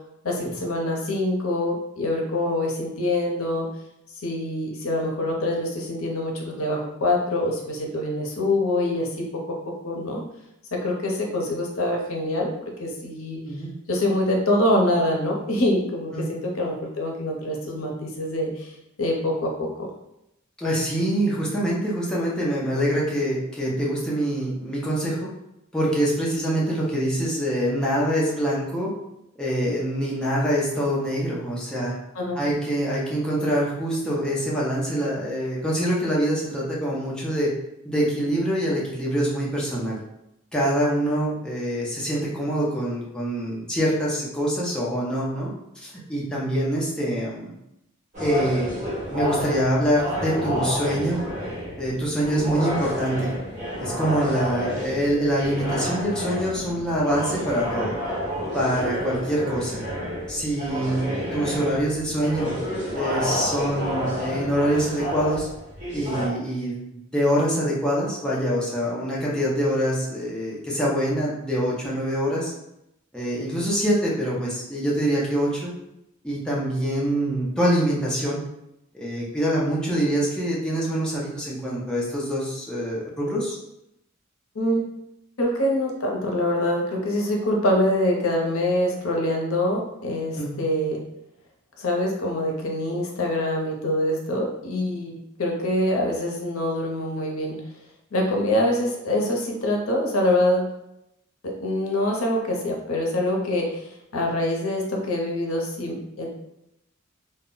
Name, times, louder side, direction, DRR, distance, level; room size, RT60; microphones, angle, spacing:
voice 1, 0.2-3.7 4.2-9.6 9.8-10.2 10.7-13.4 13.9-18.7 19.0-19.9 32.1-32.4 84.5-84.9 85.4-91.0 91.8-97.5 98.1-100.7 101.4-106.3, left 1 dB, 80° left, 0 dB, 0.6 m, -25 dB
voice 2, 20.6-25.3 25.7-28.9 29.4-31.9 32.3-37.5 37.8-40.0 40.5-45.5 45.8-47.5 48.2-51.2 51.8-53.3 53.8-58.0 58.5-59.8 60.3-62.5 62.9-65.5 65.9-72.5 73.1-75.7 76.2-78.4 78.9-83.6 90.4-90.6, equal, 5° left, -6 dB, 0.5 m, -25 dB
sound 1, 48.1-66.3, equal, 35° right, 1.1 m, -30 dB
2.1 x 2.1 x 3.7 m, 0.84 s
head